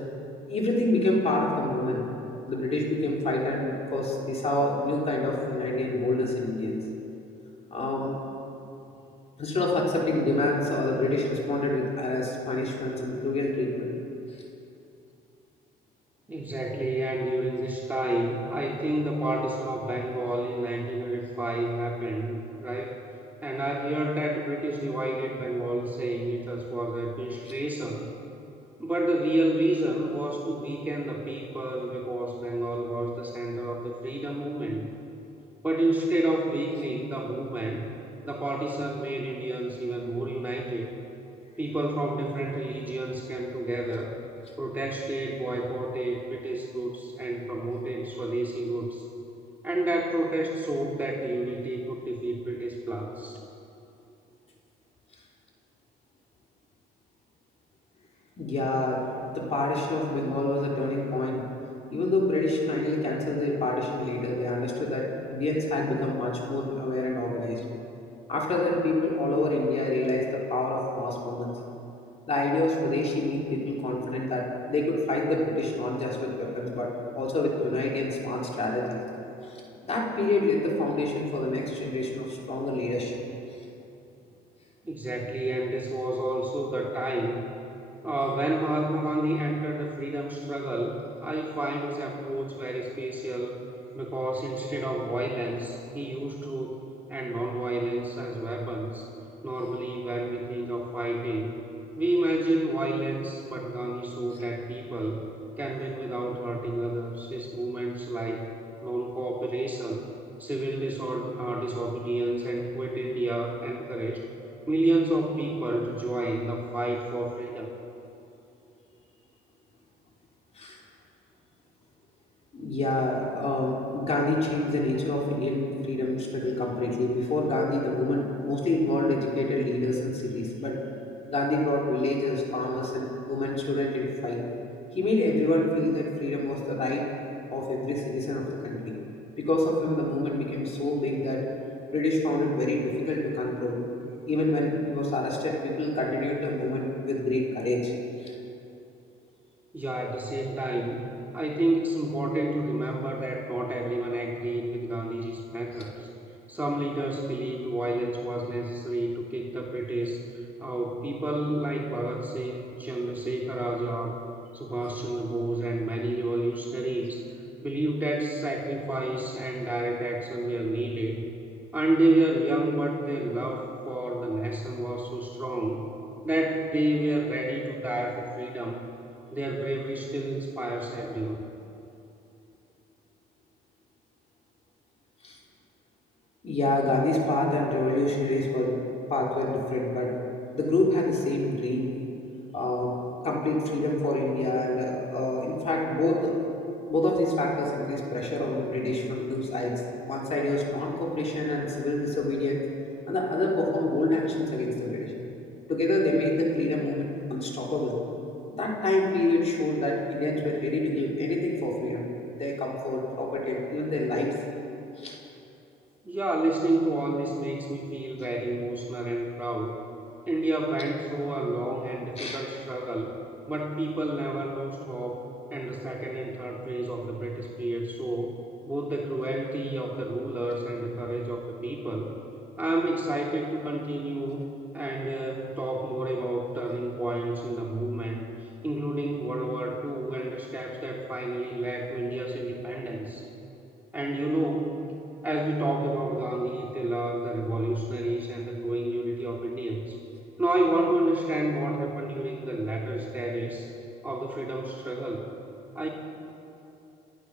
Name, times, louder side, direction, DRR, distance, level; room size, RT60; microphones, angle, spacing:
voice 1, 0.5-2.1 2.5-6.8 7.7-8.1 9.4-13.9 58.4-61.5 61.9-67.6 68.3-71.5 72.3-76.9 77.2-79.0 79.4-83.2 120.6-120.8 122.5-130.8 131.3-134.4 134.9-137.0 137.5-138.9 139.4-141.4 141.9-143.8 144.3-147.9 148.2-148.3 185.2-185.4 186.4-188.8 189.1-190.1 190.5-191.9 192.5-193.0 193.2-196.3 196.9-199.8 200.1-202.6 203.1-205.1 205.7-208.0 208.5-214.3 215.0-215.2 222.2-222.4, left 2 dB, 40° left, -2 dB, 5.4 m, -27 dB
voice 2, 16.3-23.0 23.4-28.1 28.8-34.9 35.6-37.9 38.2-40.9 41.6-44.2 44.6-49.0 49.6-53.4 84.8-87.4 88.0-93.6 93.9-99.1 99.4-101.5 102.0-105.3 105.6-108.5 108.8-110.1 110.4-114.2 114.7-117.7 149.7-151.1 151.3-156.1 156.5-160.2 160.6-164.1 164.5-167.2 167.6-171.2 171.7-175.9 176.2-178.8 179.3-181.5 216.0-219.7 220.2-223.1 223.5-225.2 225.5-228.4 228.7-232.1 232.6-234.5 234.7-243.2 243.9-244.8 245.2-250.0 250.4-253.7 254.0-255.3 255.7-255.9, right 1 dB, 10° right, -2 dB, 2.9 m, -30 dB
29.5 x 13.5 x 7.3 m, 2.8 s
cardioid pair, 110°, 17 cm